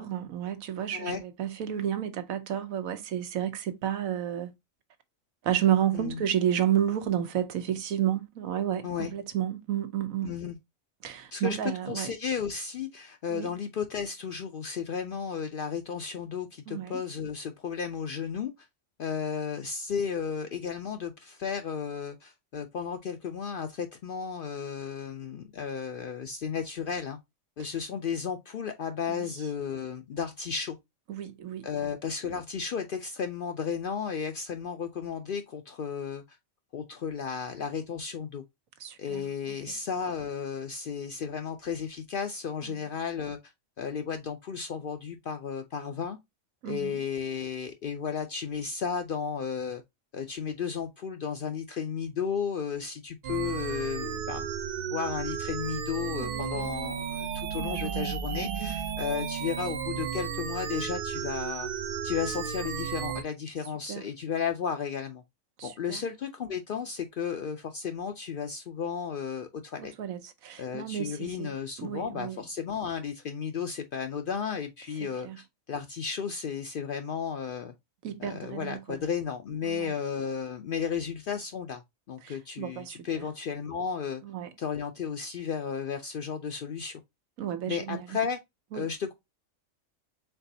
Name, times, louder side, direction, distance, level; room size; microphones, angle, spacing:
voice 1, 0.0-4.5 5.4-10.3 11.0-12.1 13.3-13.5 16.7-17.0 29.1-29.2 31.1-31.7 38.8-39.2 42.7-42.8 46.6-47.0 56.2-56.7 57.6-58.7 63.9-64.0 65.6-66.0 69.8-71.5 71.8-72.4 75.2-75.4 78.0-79.0 79.6-79.9 82.2-83.2 84.2-84.5 87.4-88.2 88.7-88.8, right 10 dB, 90° right, 1.2 m, -31 dB
voice 2, 0.9-1.2 5.9-6.2 8.8-9.1 10.2-10.6 11.3-18.7 19.0-27.2 27.6-30.8 31.6-36.4 36.7-38.4 39.0-43.4 43.8-46.2 46.7-49.8 50.1-54.5 54.9-61.7 62.0-65.2 65.6-69.9 70.6-77.7 78.2-81.8 82.1-84.2 84.6-87.0 87.7-88.4 88.7-89.1, left 6 dB, 65° left, 0.5 m, -34 dB
sound 1, 53.2-63.2, right 7 dB, 60° right, 0.6 m, -34 dB
4.4 x 4.0 x 2.6 m
omnidirectional pair, 1.4 m